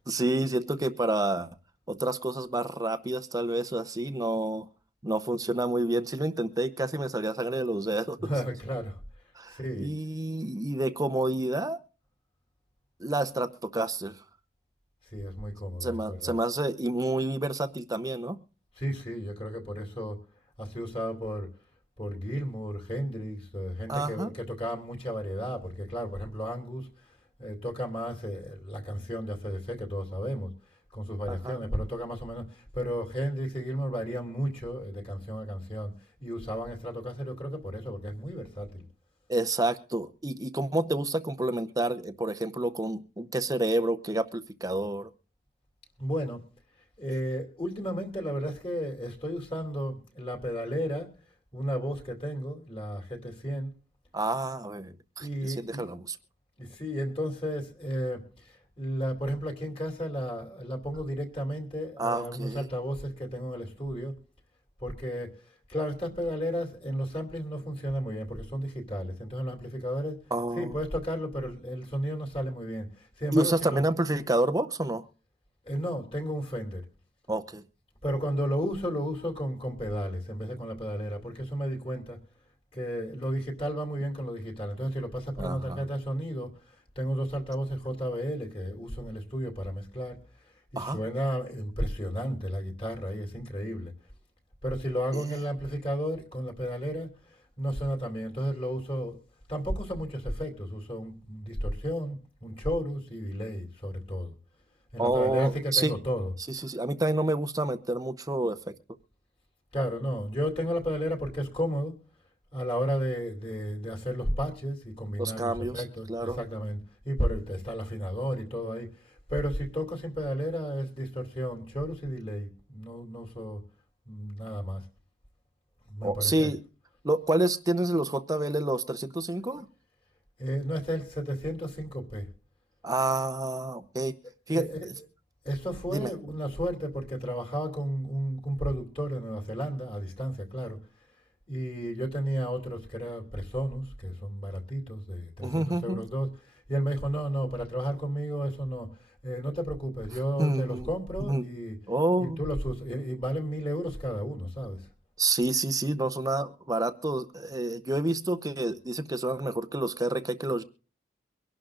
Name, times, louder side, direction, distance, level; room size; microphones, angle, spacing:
voice 1, 0.1-1.5 1.9-4.7 5.0-8.2 9.3-11.8 13.0-14.2 15.8-18.4 23.9-24.3 31.3-31.6 39.3-45.1 54.1-56.2 62.0-62.7 70.3-70.7 73.3-75.1 77.3-77.6 85.4-85.8 90.8-91.0 95.1-95.2 105.0-105.9 106.5-108.7 115.2-115.8 116.1-116.4 126.0-126.6 127.0-129.7 132.8-134.2 134.5-134.6 135.9-136.1 145.4-146.0 150.4-150.9 151.3-151.5 151.9-152.4 155.2-160.6, right 2 dB, 20° right, 0.7 m, -29 dB
voice 2, 8.2-9.0 9.5-9.9 15.1-16.3 18.8-20.2 20.6-21.5 22.0-27.1 27.4-30.5 30.9-35.9 36.2-38.8 46.0-46.4 47.0-51.2 51.5-53.7 55.2-55.9 56.6-64.2 64.8-70.2 70.5-73.8 75.7-76.8 78.0-82.2 82.7-90.2 90.7-93.9 94.6-99.2 99.5-104.3 104.9-106.3 109.7-112.0 112.5-116.8 117.0-123.6 124.1-124.8 125.9-126.5 130.4-132.3 134.5-134.8 135.4-140.8 141.5-151.8 152.2-154.9, equal, 30° left, 2.7 m, -33 dB
24.0 x 11.5 x 2.5 m
head